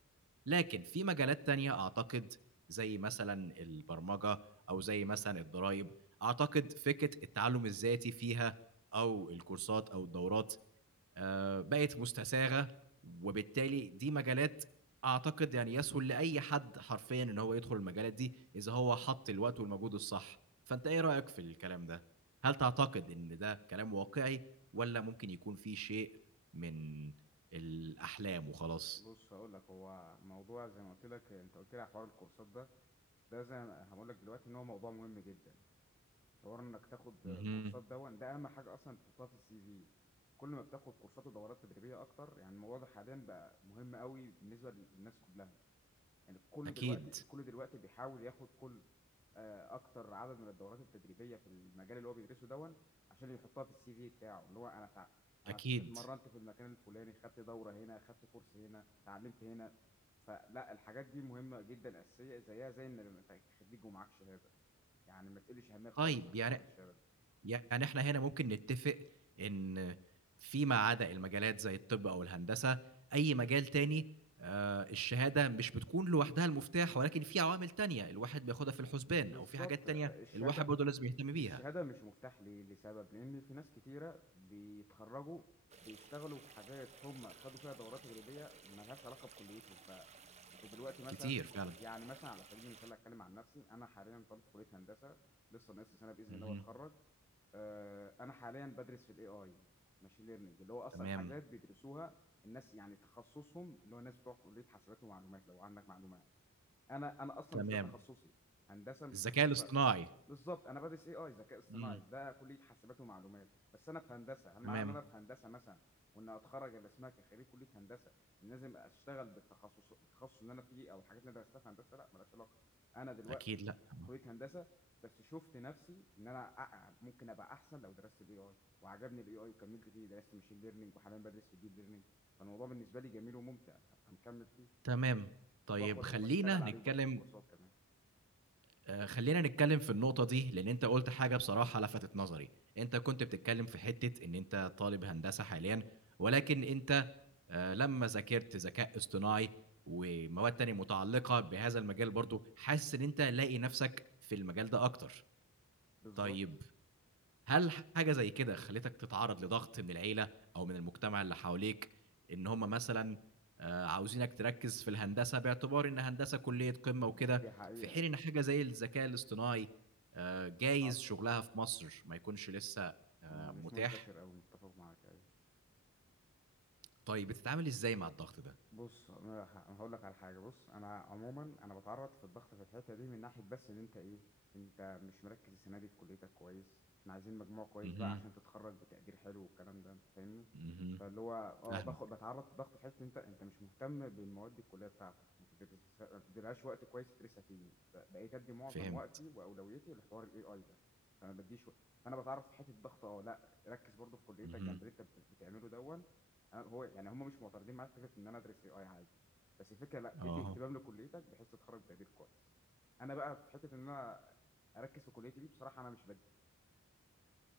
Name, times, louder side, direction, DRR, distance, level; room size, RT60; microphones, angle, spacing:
voice 1, 0.5-2.3 2.7-4.4 4.7-5.9 6.2-8.5 8.9-10.5 11.2-12.7 13.0-14.5 15.0-20.4 20.7-22.0 22.4-24.4 24.7-26.1 26.5-27.1 27.5-29.0 37.2-37.7 46.8-47.0 55.6-55.9 66.0-66.6 67.4-69.0 69.4-70.0 70.4-72.8 73.1-74.0 74.4-81.6 91.2-91.7 96.3-96.6 100.9-101.3 107.5-107.9 109.1-110.1 111.7-112.0 114.6-114.9 123.5-124.1 134.8-135.3 135.7-137.2 138.9-142.5 142.8-145.8 146.2-147.1 147.5-149.5 149.9-153.9 154.3-155.2 156.2-156.6 157.5-160.3 160.5-161.8 162.3-163.2 163.6-167.4 167.8-169.7 170.1-172.9 173.2-174.0 177.1-178.5 187.8-188.2 190.5-191.0 191.7-191.9 198.7-199.0 204.4-204.8 210.2-210.5, right 4 dB, 75° right, 17 dB, 1.0 m, -37 dB
voice 2, 29.0-32.7 33.3-35.6 36.4-39.9 40.4-45.5 46.3-48.8 49.3-52.8 53.1-55.1 55.4-59.7 60.3-64.4 65.1-66.2 66.5-67.0 79.2-80.6 81.4-85.5 85.8-90.1 90.6-91.4 91.8-95.2 95.5-96.9 97.5-99.7 100.0-102.1 102.4-106.2 106.9-108.2 108.7-109.7 110.3-113.5 113.7-115.8 116.1-118.0 118.4-122.5 122.9-123.5 124.1-124.7 125.0-128.5 128.8-132.0 132.4-133.8 134.1-134.7 135.7-136.9 137.3-137.7 156.0-156.4 167.1-168.0 170.8-170.9 173.3-175.2 178.7-184.2 184.5-190.5 191.0-195.1 195.5-200.6 201.2-201.7 202.0-206.1 206.5-209.1 209.6-212.3 213.0-214.3 214.7-216.2, left 1 dB, 10° left, 8 dB, 1.1 m, -52 dB
sound 1, 85.7-92.9, right 6 dB, 30° right, 1.1 m, -58 dB
23.5 x 21.5 x 7.4 m, 0.68 s
head